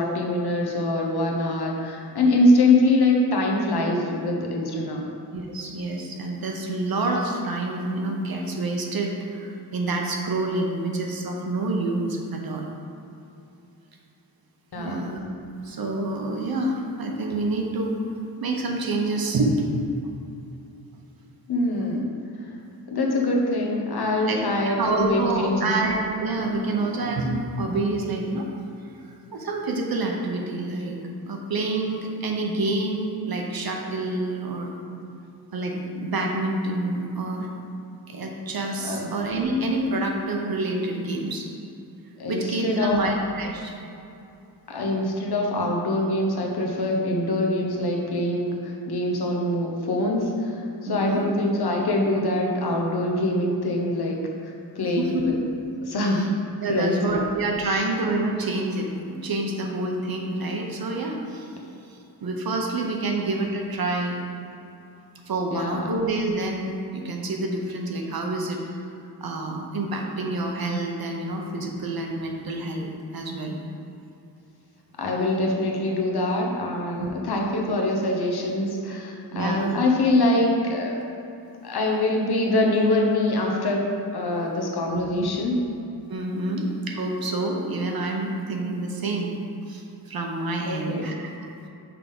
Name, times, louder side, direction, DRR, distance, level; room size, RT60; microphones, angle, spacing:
voice 1, 0.0-5.1 14.7-15.1 21.5-22.1 22.4-22.5 22.9-25.8 38.8-39.1 42.2-43.0 44.7-54.2 54.4-55.4 55.8-56.2 56.7-57.3 57.6-57.8 63.0-63.1 65.5-65.8 75.0-81.0 81.6-83.8 84.1-85.6 90.7-91.1, left 2 dB, 65° left, 0 dB, 0.9 m, -24 dB
voice 2, 5.3-12.7 14.7-15.2 15.6-18.0 18.4-19.7 24.3-24.4 24.6-28.5 29.0-31.0 31.3-34.7 35.5-37.5 38.1-41.5 42.3-43.7 50.9-51.3 54.8-55.2 56.1-56.2 56.6-61.5 62.2-64.2 65.3-68.6 69.2-73.6 77.0-77.1 79.3-79.8 84.9-85.3 86.1-89.3 89.7-91.3, right 2 dB, 60° right, 1 dB, 0.8 m, -27 dB
6.0 x 3.6 x 5.2 m, 2.7 s
wide cardioid pair, 170°, 42 cm